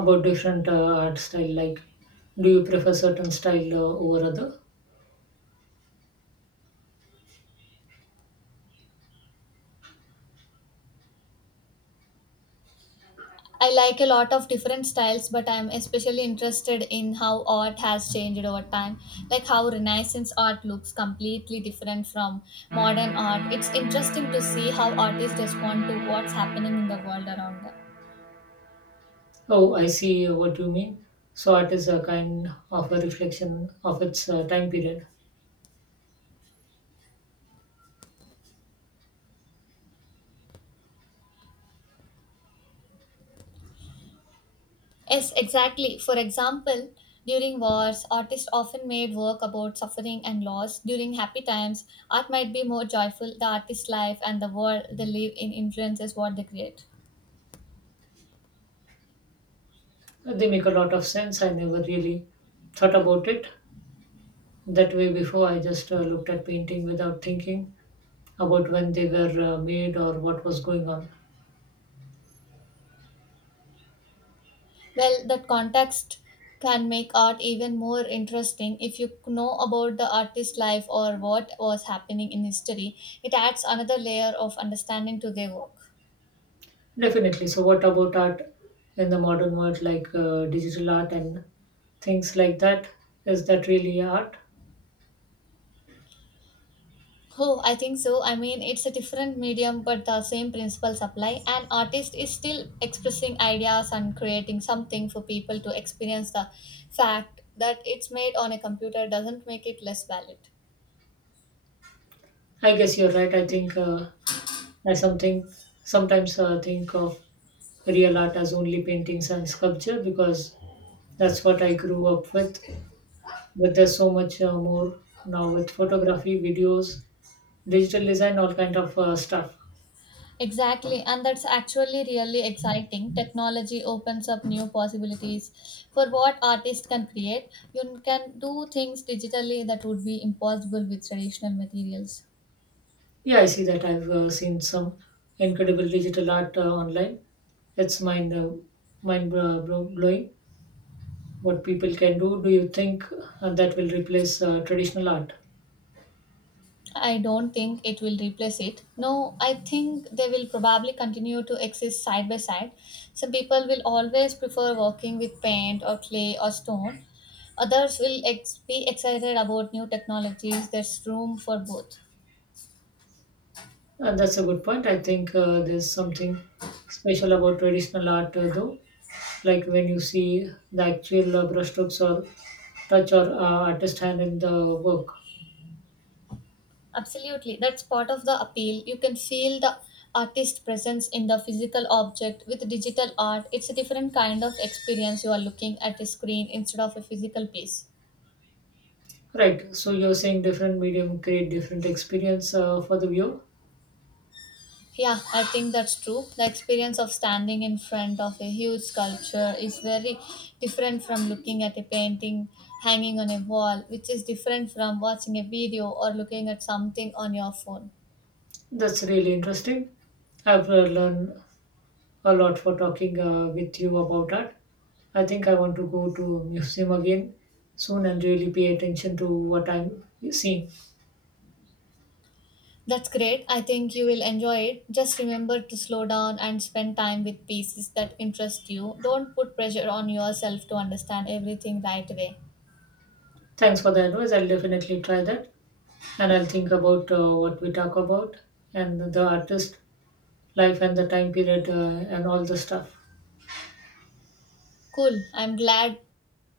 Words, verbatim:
About different uh, art style? Like, do you prefer certain style uh, over other? I like a lot of different styles, but I'm especially interested in how art has changed over time. Like how Renaissance art looks completely different from modern art. It's interesting to see how artists respond to what's happening in the world around them. Oh, I see what you mean. So art is a kind of a reflection of its uh, time period. Yes, exactly. For example, during wars, artists often made work about suffering and loss. During happy times, art might be more joyful. The artist's life and the world they live in influences what they create. Uh, They make a lot of sense. I never really thought about it that way before. I just uh, looked at painting without thinking about when they were uh, made or what was going on. Well, that context can make art even more interesting if you know about the artist's life or what was happening in history. It adds another layer of understanding to their work. Definitely. So, what about art in the modern world, like uh, digital art and things like that? Is that really art? Oh, I think so. I mean, it's a different medium, but the same principles apply. An artist is still expressing ideas and creating something for people to experience. The fact that it's made on a computer doesn't make it less valid. I guess you're right. I think uh, I something sometimes uh, think of real art as only paintings and sculpture because that's what I grew up with. But there's so much uh, more now with photography, videos, digital design, all kind of uh, stuff. Exactly, and that's actually really exciting. Technology opens up new possibilities for what artists can create. You can do things digitally that would be impossible with traditional materials. Yeah, I see that. I've uh, seen some incredible digital art uh, online. It's mind uh, mind uh, blow- blowing what people can do. Do you think uh, that will replace uh, traditional art? I don't think it will replace it. No, I think they will probably continue to exist side by side. Some people will always prefer working with paint or clay or stone. Others will ex- be excited about new technologies. There's room for both. And that's a good point. I think uh, there's something special about traditional art, uh, though. Like when you see the actual uh, brushstrokes or touch or uh, artist hand in the work. Absolutely, that's part of the appeal. You can feel the artist presence in the physical object. With digital art, it's a different kind of experience. You are looking at a screen instead of a physical piece. Right. So you're saying different medium create different experience uh, for the viewer. Yeah, I think that's true. The experience of standing in front of a huge sculpture is very different from looking at a painting hanging on a wall, which is different from watching a video or looking at something on your phone. That's really interesting. I've uh, learned a lot for talking uh, with you about art. I think I want to go to a museum again soon and really pay attention to what I'm seeing. That's great. I think you will enjoy it. Just remember to slow down and spend time with pieces that interest you. Don't put pressure on yourself to understand everything right away. Thanks for the advice. I'll definitely try that. And I'll think about uh, what we talk about and the artist life and the time period uh, and all the stuff. Cool. I'm glad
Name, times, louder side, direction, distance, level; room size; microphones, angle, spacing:
voice 1, 0.0-1.7 2.4-4.5 13.2-13.3 29.5-30.9 31.4-35.0 60.2-62.2 62.8-63.5 64.7-67.6 68.4-71.1 87.0-88.3 89.0-91.4 92.0-92.8 93.3-94.3 112.6-114.1 114.8-115.4 115.9-117.1 117.9-120.5 121.2-122.5 123.5-124.9 125.2-127.0 127.7-129.4 132.6-132.8 133.1-133.2 143.2-144.9 145.4-147.1 147.8-148.6 149.0-150.2 151.4-155.2 174.0-176.4 176.9-178.7 179.1-185.2 199.3-203.4 218.7-219.8 220.5-221.3 222.2-224.4 225.1-227.3 227.8-230.6 243.6-245.4 246.0-248.3 248.7-249.7 250.6-252.8 253.5-253.7, right 2 dB, 75° right, 3.9 m, -23 dB
voice 2, 13.6-27.7 43.8-44.1 45.1-46.9 47.3-56.7 66.0-66.1 72.0-72.1 75.0-76.0 76.6-85.7 97.3-107.2 107.6-110.3 114.3-114.7 122.6-122.8 123.2-123.5 125.8-125.9 130.1-142.2 151.0-151.5 156.9-172.0 173.5-173.7 176.6-176.8 185.4-185.8 186.3-186.4 186.9-197.8 204.3-217.9 232.9-242.5 254.9-256.1, left 3 dB, 30° left, 0.6 m, -27 dB
sound 1, 22.7-28.8, right 1 dB, 55° right, 0.8 m, -32 dB
8.6 x 3.3 x 5.8 m
head